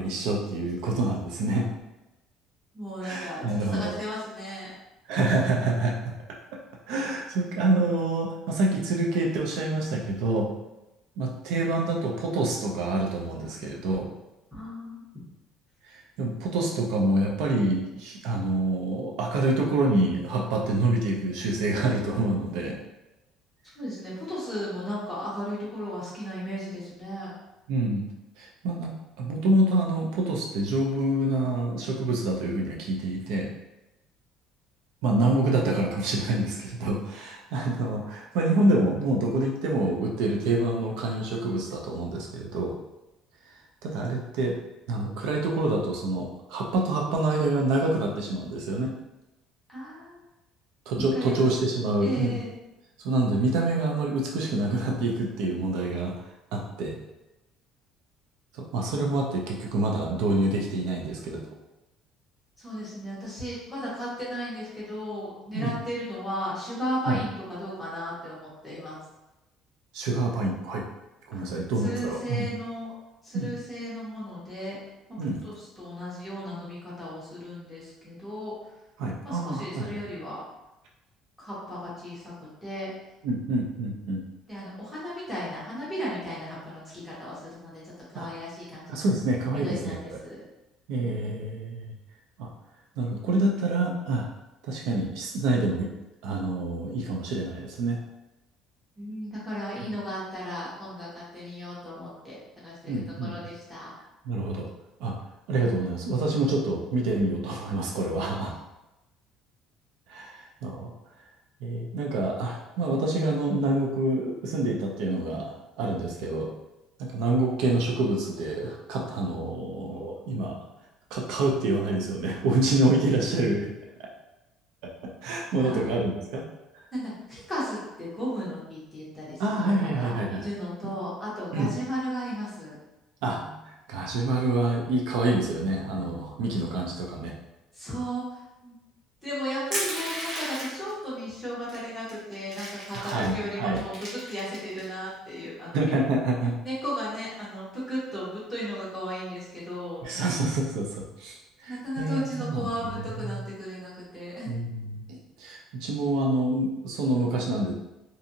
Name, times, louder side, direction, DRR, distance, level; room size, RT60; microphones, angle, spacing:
voice 1, 0.0-1.7 3.0-3.9 5.1-6.1 6.9-10.5 11.2-14.1 15.9-22.8 27.7-28.1 28.4-28.9 29.2-33.5 35.0-42.7 43.8-44.6 44.9-48.9 50.9-52.4 53.0-56.3 56.5-57.0 58.5-61.4 65.5-65.8 67.0-67.2 69.9-70.8 71.3-72.5 73.3-73.5 75.2-75.4 79.0-80.0 83.2-84.2 88.1-88.3 88.9-90.2 90.9-91.9 92.4-92.5 93.0-94.3 94.6-95.9 96.2-98.0 102.9-103.3 104.2-104.7 105.0-105.1 105.5-108.5 110.1-110.9 111.6-116.5 117.0-120.6 121.1-123.7 125.0-126.4 129.4-130.5 131.5-131.7 133.2-137.4 142.9-143.8 145.7-146.5 150.0-152.7 154.5-157.7, right 2 dB, 80° right, 0 dB, 0.4 m, -27 dB
voice 2, 2.7-4.7 14.5-15.2 23.7-27.3 49.7-50.2 51.0-51.7 52.0-52.6 62.6-69.0 71.3-72.9 73.2-74.8 75.1-78.5 79.2-80.4 81.4-82.9 84.5-89.1 89.5-90.4 99.0-102.8 103.2-103.9 123.1-123.4 125.5-125.9 126.9-132.7 137.7-138.7 139.2-145.8 146.6-150.0 151.7-154.5, equal, ahead, -9 dB, 1.0 m, -35 dB
Crushing, 139.7-140.9 141.7-141.8 142.1-143.3 143.8-144.8, right 1 dB, 30° right, 0.8 m, -34 dB
2.6 x 2.5 x 2.6 m, 0.98 s
cardioid pair, 175°, 0 cm